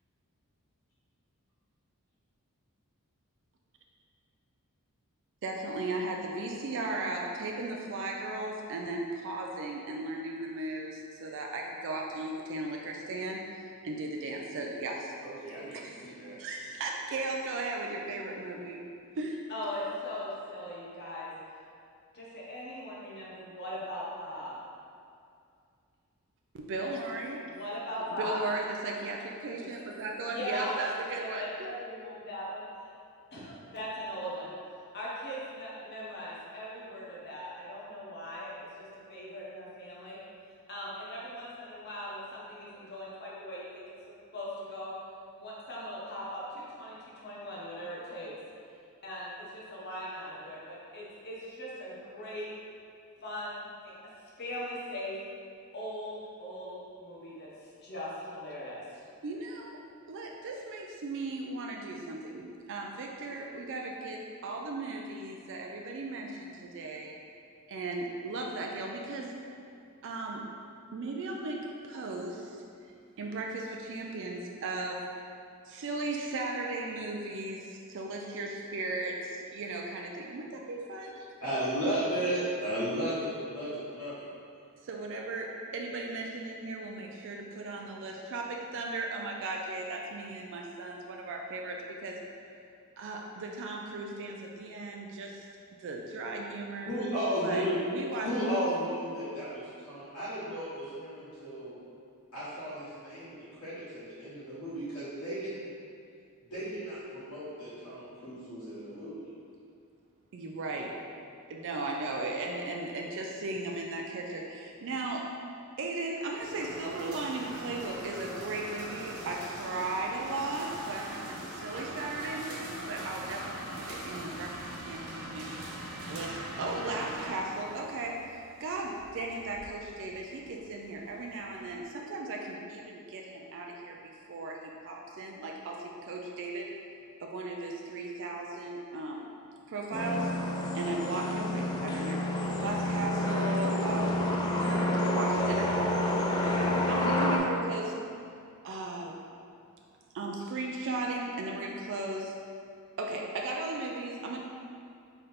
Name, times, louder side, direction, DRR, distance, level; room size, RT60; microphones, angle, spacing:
voice 1, 5.4-15.1 15.7-15.9 16.4-18.8 19.2-19.4 26.6-27.4 28.2-31.7 59.2-59.8 60.1-67.2 67.7-69.3 70.0-70.4 70.9-72.6 73.2-75.3 75.7-81.3 84.8-92.2 93.0-95.5 95.8-96.9 97.4-98.3 110.3-110.9 111.5-115.3 115.8-125.6 126.1-136.7 137.2-139.3 139.7-140.3 140.7-147.9 148.6-149.1 150.1-152.3 153.0-154.4, right 2 dB, 60° right, 0 dB, 0.4 m, -36 dB
voice 2, 15.2-16.4 81.4-84.2 96.8-97.8 98.2-101.7 102.3-105.6 106.5-109.3, equal, 85° left, -13 dB, 1.4 m, -34 dB
voice 3, 19.5-21.3 22.1-24.6 27.5-28.4 29.6-29.7 30.2-30.7 31.2-32.6 33.3-40.2 40.7-43.8 44.3-44.9 45.4-48.3 49.0-52.5 53.2-53.9 54.4-55.2 55.7-58.8, equal, 50° left, -6 dB, 1.0 m, -40 dB
sound 1, 116.4-131.8, right 1 dB, 75° right, 1.0 m, -42 dB
sound 2, 139.9-147.4, left 1 dB, 20° left, 0.4 m, -29 dB
3.8 x 3.3 x 4.2 m, 2.4 s
head